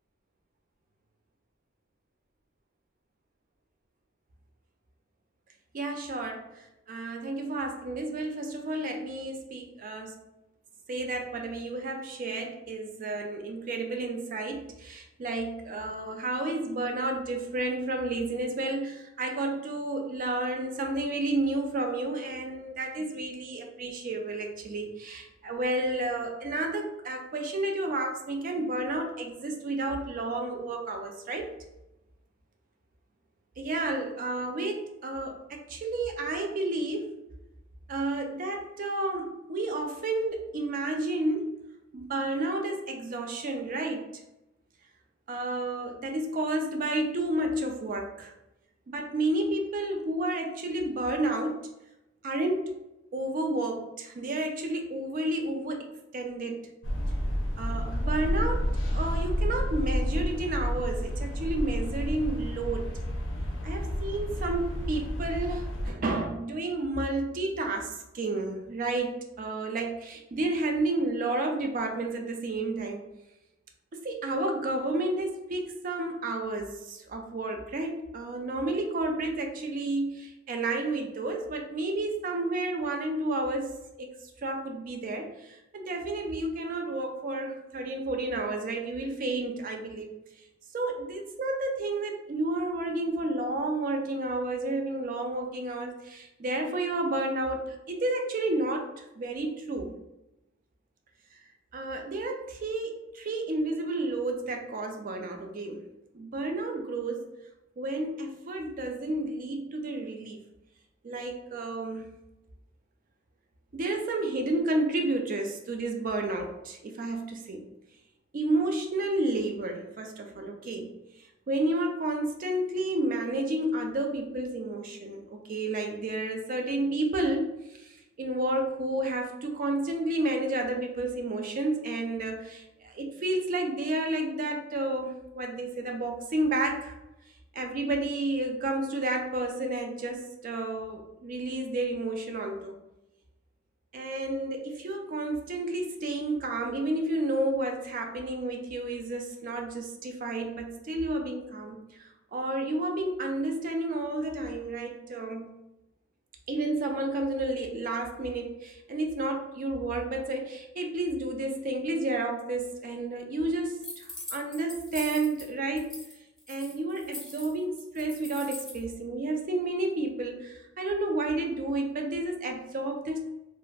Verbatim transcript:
Yeah, sure. Uh, thank you for asking this. Well, first of all, let me speak. Uh, s- say that whatever you have shared is an incredible insight. Like, uh, how is burnout different from laziness? Well, I got to learn something really new from you, and that is really appreciable, actually. Well, uh, another uh, question that you have asked me: can burnout exist without long work hours? Right? Yeah, uh, wait, uh, actually, I believe uh, that um, we often imagine burnout as exhaustion, right? Uh, that is caused by too much of work. But many people who are actually burnout aren't overworked, they are actually overly overextended. Uh, burnout, uh, you cannot measure it in hours, it's actually measured in load. I have seen some people doing multitasking, right? Uh, like they're handling a lot of departments at the same time. See, our government has fixed some hours of work, right? Uh, normally, corporates actually align with those, but maybe somewhere one and two hours extra could be there. But definitely, you cannot work for thirteen, fourteen hours, right? You will faint, I believe. So, it's not the thing that you are working for long working hours, you're having long working hours, therefore, you are burned out. It is actually not very true. Uh, there are three, three invisible loads that cause burnout, okay? Burnout grows when effort doesn't lead to the relief. Like, um, there are some hidden contributors to this burnout, if I have to say. Emotional labor, first of all, okay? When you are constantly managing other people's emotion, okay? Like, there are certain people in work who have to constantly manage other people's emotions, and uh, it feels like they are like that, uh, what they say, the boxing bag. Everybody comes to that person and just uh, release their emotion onto. And if you are constantly staying calm, even if you know what's happening with you is just not justified, but still you are being calm, or you are being understanding all the time, right? Um, even someone comes in a la- last minute and it's not your work, but say, hey, please do this thing, please xerox this, and uh, you just understand, right? And you are absorbing stress without expressing. We have seen many people, I don't know why they do it, but they just absorb this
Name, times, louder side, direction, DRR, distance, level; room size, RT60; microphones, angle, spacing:
voice 1, 5.7-10.1 10.9-31.5 33.6-37.1 37.9-41.6 41.9-44.0 45.3-48.3 48.9-51.7 52.2-52.7 53.1-55.9 56.1-56.6 57.6-62.9 63.6-73.0 73.9-83.7 84.0-90.1 90.7-99.9 101.7-105.8 106.1-107.2 107.8-110.4 111.0-112.1 113.7-117.6 118.3-120.9 121.5-136.9 137.5-142.8 143.9-155.5 156.5-166.0 166.5-173.2, right 2 dB, 45° right, 3 dB, 0.4 m, -31 dB
sound 1, 56.8-65.9, equal, 80° left, 0.6 m, -30 dB
sound 2, 163.8-165.5 165.8-166.1 166.4-168.8, left 2 dB, 5° left, 0.5 m, -41 dB
2.3 x 2.1 x 3.2 m, 0.94 s
head